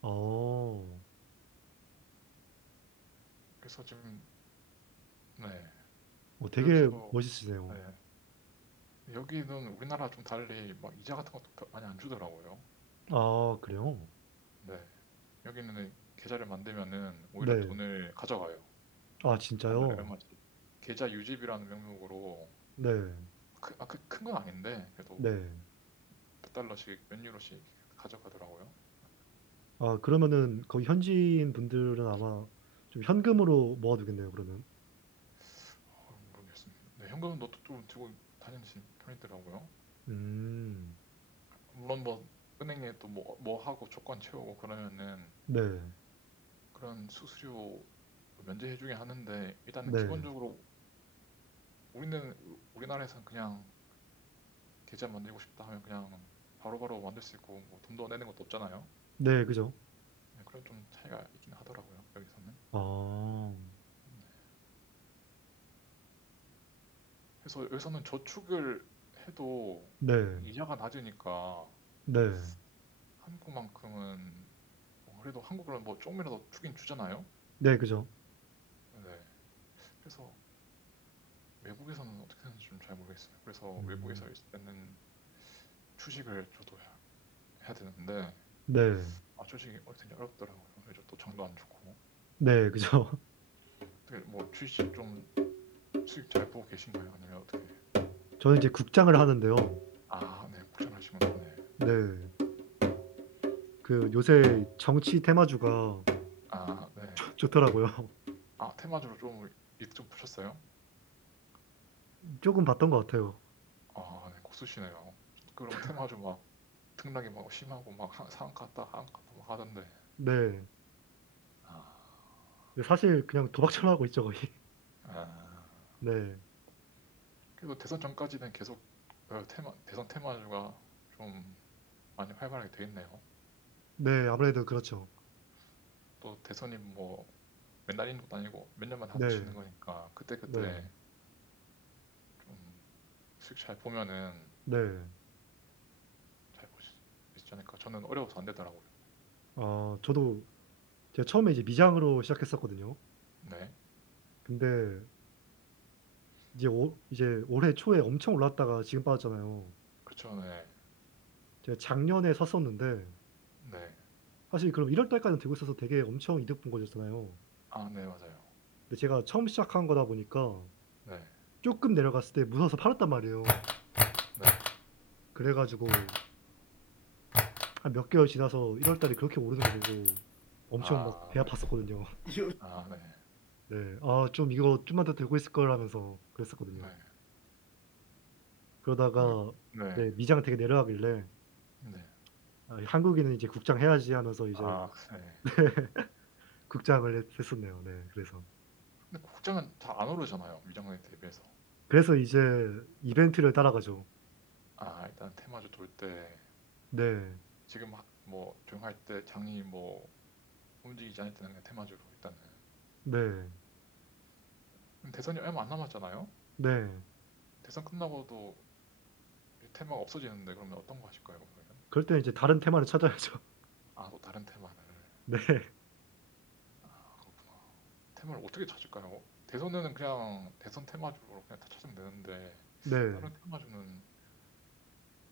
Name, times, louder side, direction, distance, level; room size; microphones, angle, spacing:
voice 1, 0.0-1.0 6.4-7.8 13.1-14.1 17.4-17.7 19.2-20.0 22.8-23.3 25.2-25.6 29.8-32.5 32.9-34.6 40.1-40.9 45.5-45.9 49.9-50.2 59.2-59.7 62.7-63.7 70.0-70.5 72.1-72.5 77.6-78.1 83.8-84.2 88.7-89.1 92.4-93.2 98.4-99.8 101.8-102.3 103.8-106.0 107.2-108.1 112.2-113.3 115.7-115.9 120.2-120.7 122.8-124.5 126.0-126.4 134.0-135.1 139.1-139.4 140.5-140.7 144.7-145.1 149.6-150.4 151.1-152.9 154.5-155.1 156.5-159.7 161.7-163.1 164.5-167.3 168.9-170.6 171.6-173.6 175.4-176.2 177.8-180.2 180.7-182.1 183.7-186.9 188.8-189.5 190.0-191.3 192.7-194.8 195.4-196.1 196.7-198.4 201.9-204.0 206.9-207.4 213.1-213.5 216.6-217.0 221.9-223.4 225.3-225.7 232.9-233.2, right 8 dB, 85° right, 0.4 m, -29 dB
voice 2, 3.6-4.2 5.4-5.9 6.5-7.1 7.7-8.0 9.1-12.6 14.6-14.9 15.4-18.7 19.7-20.2 20.8-22.5 23.6-25.3 26.5-28.7 32.1-32.2 35.4-39.7 41.7-42.3 42.6-45.4 46.7-47.9 48.4-50.6 51.9-53.7 54.9-56.3 56.6-58.9 60.3-62.6 64.1-64.4 67.4-68.8 69.1-69.9 70.3-71.8 72.4-72.5 73.2-74.5 75.1-77.3 78.9-79.3 79.8-80.4 81.6-85.0 85.3-85.7 86.0-87.0 87.6-88.4 89.0-91.9 93.6-95.2 96.1-97.8 100.1-101.7 103.4-103.6 106.5-107.4 108.6-109.5 109.8-110.6 113.9-115.2 115.6-116.4 117.0-120.1 121.6-122.7 125.0-126.0 127.6-128.8 129.3-130.8 131.2-131.6 132.2-133.2 135.5-135.7 136.2-137.2 137.9-140.9 142.5-142.8 143.4-144.5 146.5-147.0 147.3-148.9 153.4-153.7 156.3-156.5 160.1-160.8 163.6-164.0 167.7-168.5 171.0-171.4 174.4-174.7 180.8-181.6 182.6-183.2 186.7-187.1 189.2-189.3 189.7-190.1 191.8-192.2 194.5-195.5 199.1-201.5 204.8-206.5 207.7-210.1 210.8-212.6 215.0-216.3 217.6-218.5 219.6-221.8 224.0-225.2 226.8-227.7 228.2-229.2 229.5-234.0, right 2 dB, 15° right, 0.8 m, -44 dB
sound 1, 93.8-93.9 94.4-97.1 97.5-100.3 100.6-105.3 105.7-106.8 107.3-107.8 108.3-108.4, right 3 dB, 35° right, 1.2 m, -35 dB
sound 2, 173.4-174.8 175.9-176.3 177.3-177.7 178.8-179.2 179.6-180.2 181.1-182.5, left 3 dB, 5° left, 0.4 m, -31 dB
9.5 x 3.2 x 6.7 m
head